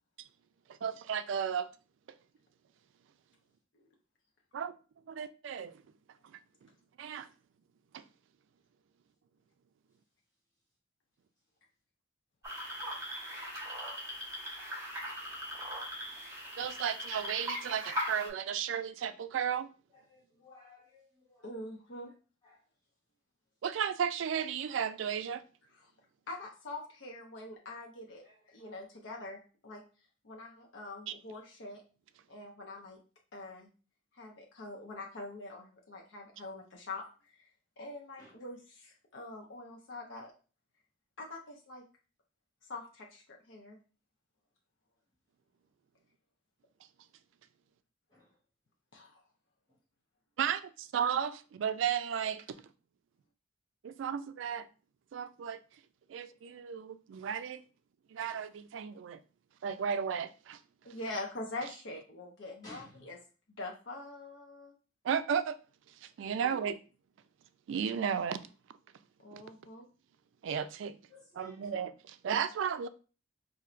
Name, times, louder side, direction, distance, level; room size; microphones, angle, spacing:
voice 1, 0.8-1.7 2.1-2.2 4.5-4.7 5.2-5.8 6.2-6.7 7.0-7.3 7.9-8.0 16.6-19.7 23.6-25.4 31.1-31.2 50.4-50.6 50.9-52.6 53.8-54.7 55.1-55.6 56.1-57.6 58.1-59.2 59.6-60.6 65.0-65.6 66.0-66.8 67.7-68.5 69.3-69.4 70.4-71.0 71.4-72.9, right 7 dB, 85° right, 0.3 m, -34 dB
sound 1, 12.4-18.3, equal, 15° right, 1.2 m, -39 dB
voice 2, 19.9-21.5 21.9-22.1 22.4-22.6 28.2-28.8 38.2-38.3 48.1-48.4 49.7-49.8 62.6-63.1 71.1-71.7 72.4-72.6, left 2 dB, 20° left, 1.7 m, -57 dB
voice 3, 21.4-22.1 26.3-28.2 28.5-29.8 30.2-31.8 32.3-33.0 33.3-33.7 34.1-37.5 37.8-40.3 41.2-41.8 42.7-43.8 48.9-49.2 60.9-63.2 63.6-64.7 66.4-66.6 69.2-69.9, left 2 dB, 80° left, 0.7 m, -44 dB
4.3 x 2.7 x 2.4 m
head